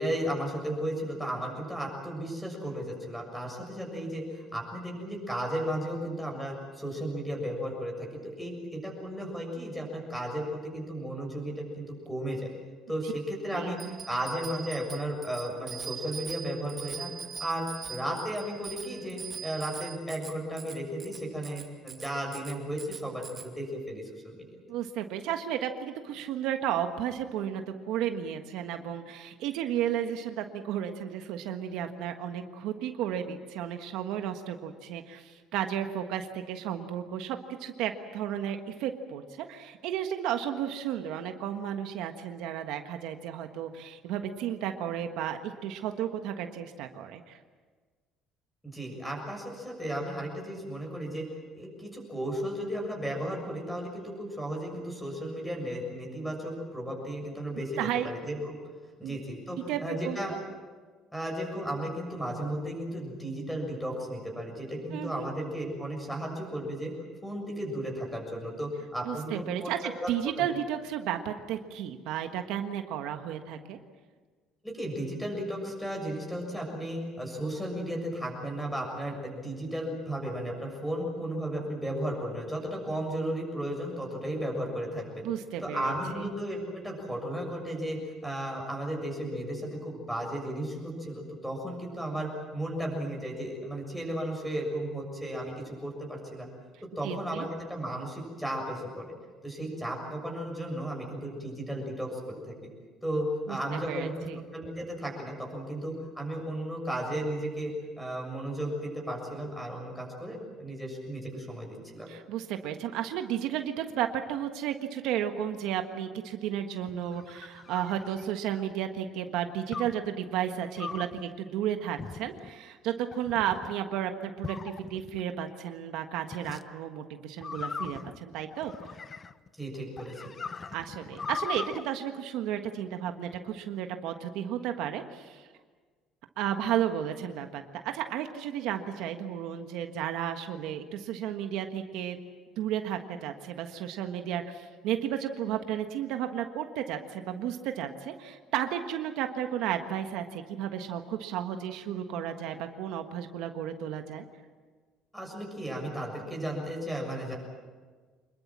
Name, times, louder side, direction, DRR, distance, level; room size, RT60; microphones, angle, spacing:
voice 1, 0.0-12.5 12.9-17.1 17.4-24.6 48.6-51.3 51.6-58.6 59.0-60.3 61.1-66.9 67.2-70.1 70.4-70.5 74.6-85.3 85.6-96.5 97.0-99.1 99.4-102.7 103.0-104.3 104.5-112.1 129.6-130.3 155.1-157.3, right 1 dB, ahead, 1 dB, 6.8 m, -34 dB
Bicycle bell, 13.8-23.5, right 6 dB, 30° right, 2.6 m, -42 dB
voice 2, 24.7-39.2 39.5-47.4 57.8-58.1 59.0-59.2 59.7-60.4 64.9-65.3 69.0-73.8 85.2-86.3 97.0-97.5 103.5-104.4 112.1-128.7 130.7-135.5 136.4-142.2 142.5-154.2, right 10 dB, 75° right, 6 dB, 1.5 m, -33 dB
sound 1, 116.9-118.7 119.7-120.1 120.8-121.2 122.0-122.5 123.1-123.7 124.4-125.2 126.3-126.6 127.4-129.5 130.0-131.8, left 5 dB, 25° left, 0.7 m, -39 dB
26.0 x 21.5 x 7.5 m, 1.5 s
cardioid pair, 145°, 0 cm